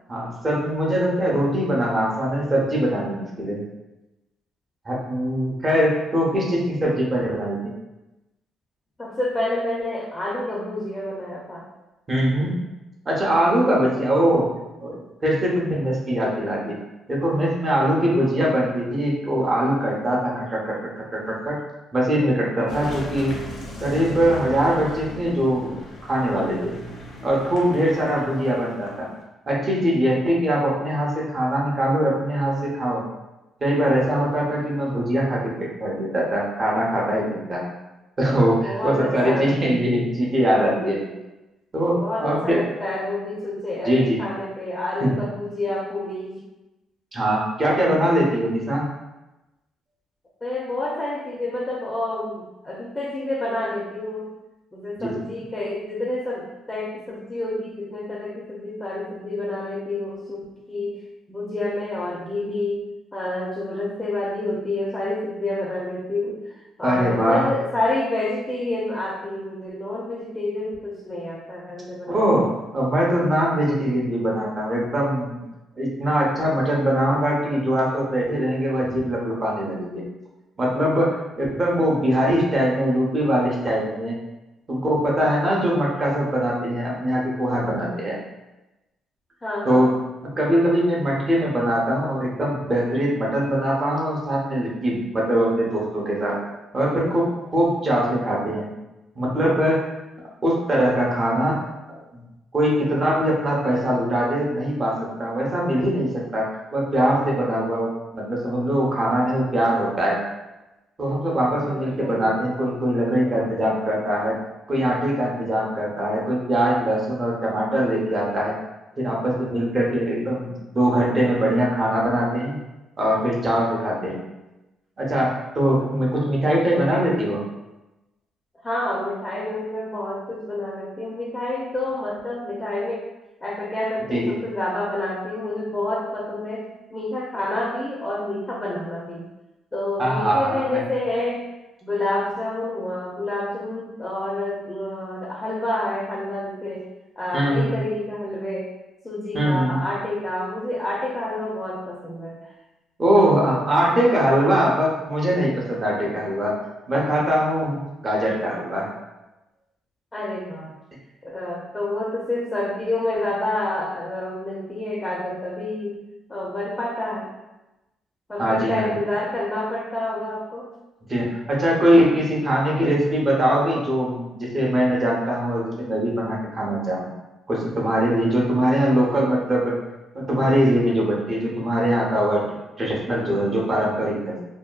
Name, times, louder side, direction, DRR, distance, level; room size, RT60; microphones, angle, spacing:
voice 1, 0.1-3.7 4.8-7.7 12.1-12.6 13.1-14.5 14.8-16.8 17.1-21.6 21.9-23.4 23.8-26.7 27.2-29.1 29.5-33.0 33.6-37.6 38.2-41.0 41.7-42.6 43.8-44.2 45.0-45.2 47.1-48.8 55.0-55.2 66.8-67.5 72.1-75.4 75.8-80.0 80.6-84.2 84.7-88.2 89.6-89.9 90.4-96.4 96.7-98.7 99.2-99.9 100.4-101.6 102.1-102.2 102.5-110.2 111.0-114.4 114.7-118.5 119.0-122.6 123.0-124.2 125.0-127.4 134.1-134.3 140.0-140.8 147.3-147.8 149.3-149.8 153.0-156.5 156.9-158.9 168.4-168.9 171.1-177.1 177.5-179.8 180.1-182.4 182.8-184.4, equal, 35° right, -3 dB, 0.7 m, -22 dB
voice 2, 9.0-11.6 38.6-39.6 40.6-41.2 42.0-46.4 50.4-54.3 54.7-61.0 61.3-62.8 63.1-72.4 89.4-89.9 111.5-112.4 125.8-125.9 128.6-133.0 133.4-139.3 139.7-141.4 141.8-146.9 147.2-148.7 149.0-152.5 153.1-153.9 160.1-160.7 161.2-166.0 166.3-167.3 168.3-170.7, left 1 dB, 20° left, -4 dB, 0.5 m, -28 dB
Car passing by / Engine, 22.7-29.2, left 1 dB, 70° left, 0.6 m, -38 dB
2.8 x 2.2 x 2.2 m, 1.0 s
cardioid pair, 90°, 0 cm